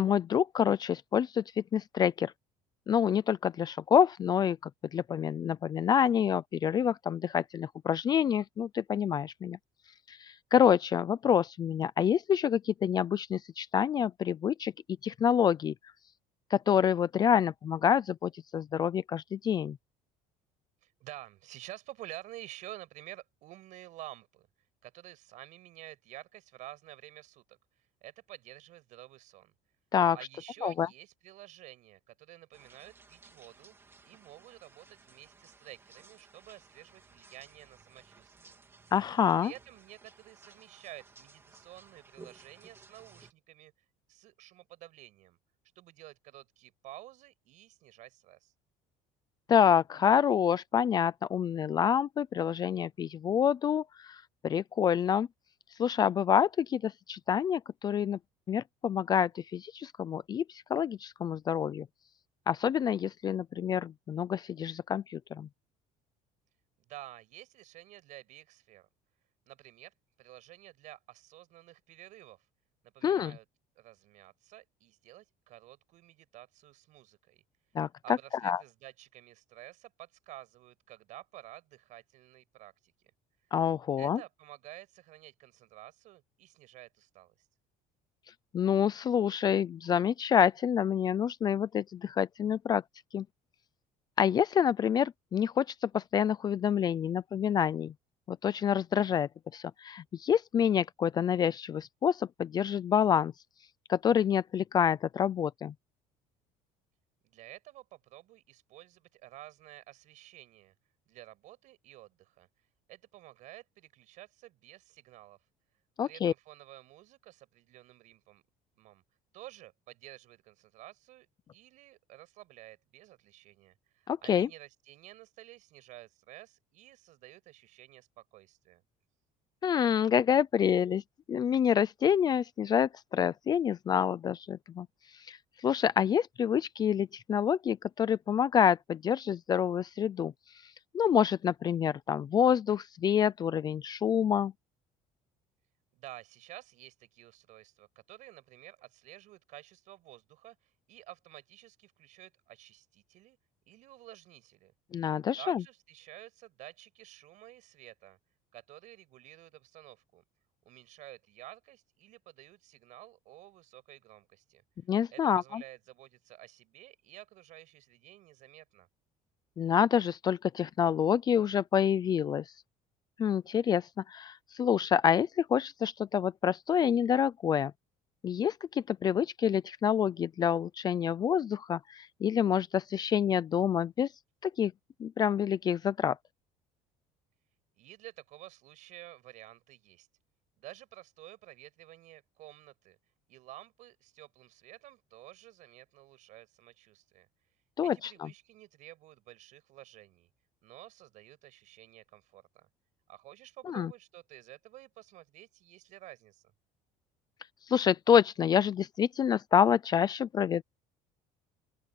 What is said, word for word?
Мой друг, короче, использует фитнес-трекер. Ну, не только для шагов, но и как бы для поми- напоминаний о перерывах, там, дыхательных упражнениях. Ну, ты понимаешь меня. Короче, вопрос у меня. А есть ли еще какие-то необычные сочетания привычек и технологий, которые вот реально помогают заботиться о здоровье каждый день? Да, сейчас популярны еще, например, умные лампы, которые сами меняют яркость в разное время суток. Это поддерживает здоровый сон. А Так, что-то еще новое. есть приложения, которые напоминают пить воду и могут работать вместе с трекерами, чтобы отслеживать влияние на самочувствие. При Ага. этом некоторые совмещают медитационные приложения с наушниками с шумоподавлением, чтобы делать короткие паузы и снижать стресс. Так, хорош, понятно. Умные лампы, приложение пить воду. Прикольно. Слушай, а бывают какие-то сочетания, которые, например, помогают и физическому, и психологическому здоровью? Особенно если, например, много сидишь за компьютером. Да, есть решения для обеих сфер. Например, приложения для осознанных перерывов Хм, напоминают размяться и сделать короткую медитацию с музыкой. так, А так, так. браслеты с датчиками стресса подсказывают, когда пора дыхательной практики. Ого. Это помогает сохранять концентрацию и снижает усталость. Ну, слушай, замечательно. Мне нужны вот эти дыхательные практики. А если, например, не хочется постоянных уведомлений, напоминаний, вот очень раздражает это все. Есть менее какой-то навязчивый способ поддерживать баланс, который не отвлекает от работы? Для этого попробуй использовать разное освещение для работы и отдыха. Это помогает переключаться без сигналов. При Окей. этом фоновая музыка с определенным ритмом тоже поддерживает концентрацию или расслабляет без отвлечения. А Окей. мини-растения на столе снижают стресс и создают ощущение спокойствия. М, какая прелесть. Мини-растения снижают стресс. Я не знала даже этого. Слушай, а есть привычки или технологии, которые помогают поддерживать здоровую среду? Ну, может, например, там воздух, свет, уровень шума. Да, сейчас есть такие устройства, которые, например, отслеживают качество воздуха и автоматически включают очистители или увлажнители. Надо же. Также встречаются датчики шума и света, которые регулируют обстановку, уменьшают яркость или подают сигнал о высокой громкости. Не Это знала. позволяет заботиться о себе и окружающей среде незаметно. Надо же, столько технологий уже появилось. М, интересно. Слушай, а если хочется что-то вот простое и недорогое, есть какие-то привычки или технологии для улучшения воздуха или, может, освещения дома без таких прям великих затрат? И для такого случая варианты есть. Даже простое проветривание комнаты и лампы с теплым светом тоже заметно улучшают самочувствие. Эти Точно. привычки не требуют больших вложений, но создают ощущение комфорта. А хочешь М. попробовать что-то из этого и посмотреть, есть ли разница? Слушай, точно, я же действительно стала чаще проветривать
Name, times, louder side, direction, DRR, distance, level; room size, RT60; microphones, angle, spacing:
voice 1, 0.0-1.4 1.7-2.3 2.9-9.6 10.1-14.7 15.0-15.7 16.5-19.8 29.9-30.2 30.6-30.9 38.9-39.5 49.5-55.3 55.8-58.2 58.5-61.9 62.5-65.5 73.0-73.3 77.7-77.9 78.4-78.6 83.5-84.2 88.5-92.8 93.1-93.2 94.2-97.9 98.3-103.3 103.9-105.7 116.0-116.3 124.1-124.5 129.6-131.0 131.3-134.9 135.3-140.3 140.9-144.5 154.9-155.6 164.9-165.6 169.6-172.4 173.2-177.7 178.2-184.1 184.4-184.7 185.0-186.2 197.8-198.3 203.7-203.9 207.7-210.6, left 8 dB, 30° left, 0.5 m, -27 dB
voice 2, 20.8-24.5 24.8-27.6 28.0-29.5 30.1-33.7 34.0-38.6 39.4-43.7 44.1-45.4 45.8-48.5 66.8-68.9 69.5-72.5 72.8-73.4 73.8-77.4 78.0-82.9 84.0-87.5 107.2-110.7 111.1-112.5 112.9-115.4 116.0-118.4 118.8-119.0 119.3-128.8 145.9-153.4 153.7-154.7 155.4-158.2 158.5-160.2 160.7-164.6 165.1-168.9 187.8-190.1 190.6-193.0 193.3-197.3 197.8-200.3 200.6-202.7 203.1-206.4, right 16 dB, 60° right, 7.2 m, -51 dB
sound 1, 32.5-43.3, right 4 dB, 15° right, 3.6 m, -58 dB
open air
cardioid pair, 160°, 14 cm